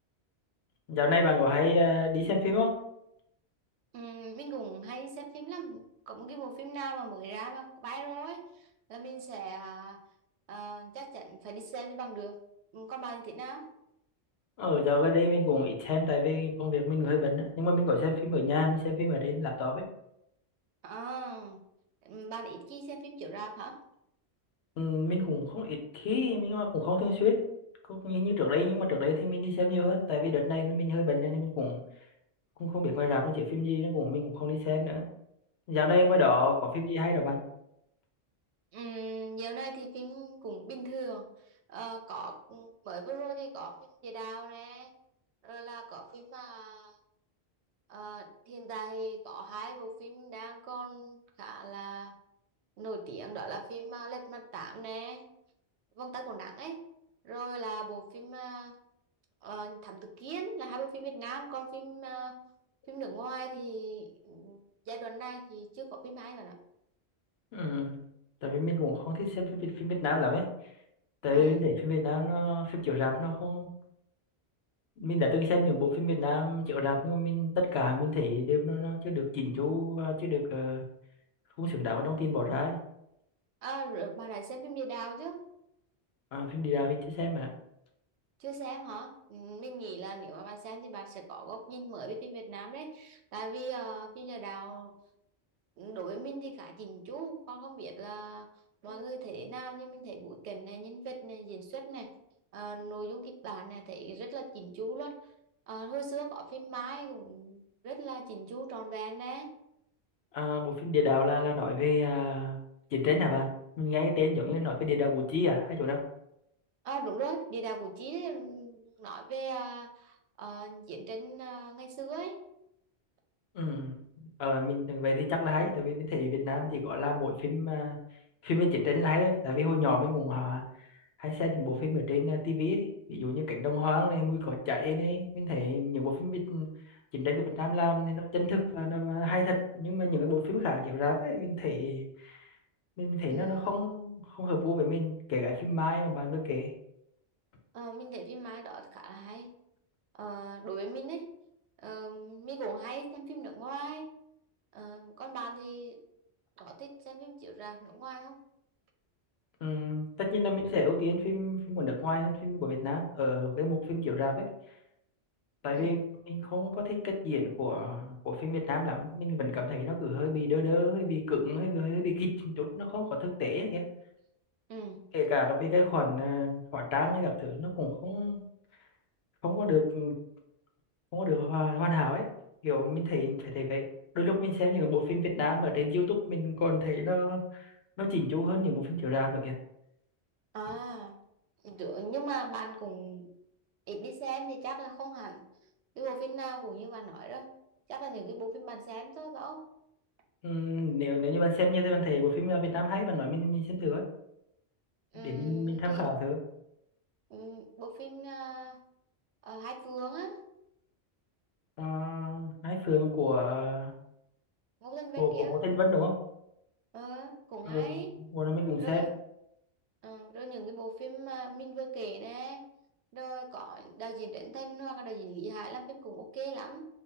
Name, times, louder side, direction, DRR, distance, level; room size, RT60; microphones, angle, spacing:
voice 1, 0.9-2.8 14.6-19.8 24.8-27.4 27.9-31.8 32.6-35.1 35.7-37.4 67.5-68.0 68.4-70.5 71.2-73.7 75.0-80.8 81.6-82.8 86.3-87.5 98.9-99.0 110.3-112.6 112.9-113.5 113.8-116.0 123.5-124.0 124.4-128.0 128.4-130.6 131.2-136.7 137.1-142.4 143.0-146.7 159.6-164.5 165.6-173.8 175.1-178.4 179.4-180.1 181.1-182.3 182.6-183.9 184.1-187.7 188.0-189.5 200.4-204.0 205.1-206.4 211.8-213.9 215.2-216.2 217.7-218.1 218.3-219.1, left 3 dB, 75° left, 3 dB, 0.9 m, -29 dB
voice 2, 3.9-10.0 10.5-12.4 12.7-13.7 20.8-21.6 22.0-23.8 36.0-36.6 38.7-44.9 45.4-47.0 47.9-52.1 52.8-55.2 56.0-56.8 57.2-58.7 59.4-62.4 62.9-64.6 64.9-66.5 71.3-71.5 83.6-85.4 88.4-94.9 95.8-98.5 98.8-102.1 102.5-105.2 105.7-109.5 116.8-122.4 143.3-143.6 147.7-149.5 150.2-151.3 151.8-154.1 154.7-156.0 156.6-158.4 165.8-166.0 173.7-173.8 174.7-175.0 175.4-175.5 190.5-191.2 191.6-193.3 193.9-195.4 196.0-197.5 197.9-199.6 205.1-206.0 207.3-208.8 209.4-210.4 214.8-215.5 216.9-218.1 218.8-219.1 220.0-222.6 223.1-226.9, right 4 dB, 85° right, 4 dB, 0.9 m, -40 dB
2.7 x 2.3 x 3.7 m, 0.77 s
omnidirectional pair, 1.1 m